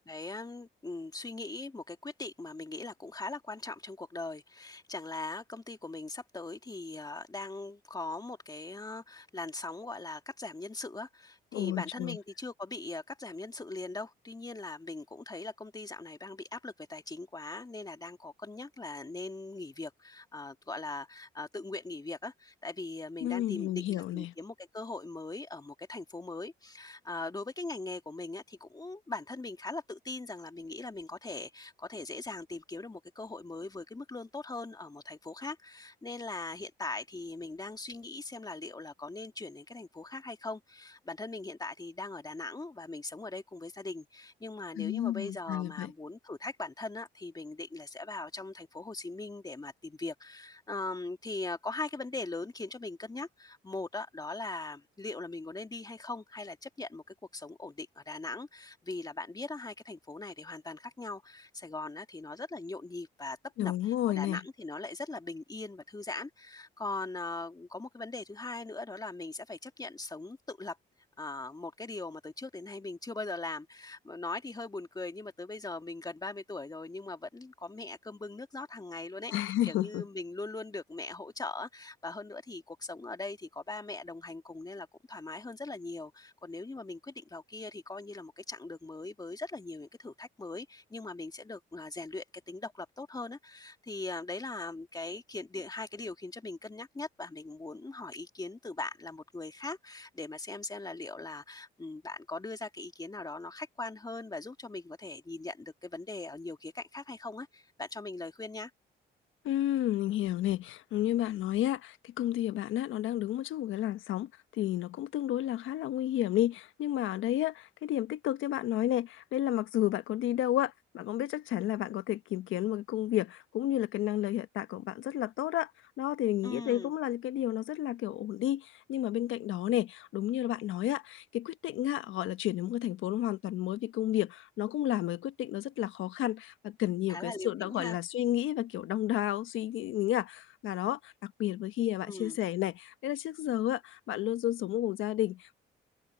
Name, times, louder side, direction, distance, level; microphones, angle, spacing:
voice 1, 0.1-63.7 64.1-70.8 71.2-108.7 126.4-126.9 137.1-138.0 142.1-142.4, left 3 dB, 20° left, 2.1 m, -40 dB
voice 2, 11.5-12.2 23.2-24.3 44.8-45.9 63.6-64.4 79.3-80.0 109.4-125.7 126.0-145.6, left 13 dB, 85° left, 1.2 m, -31 dB
cardioid pair, 90°, 20 cm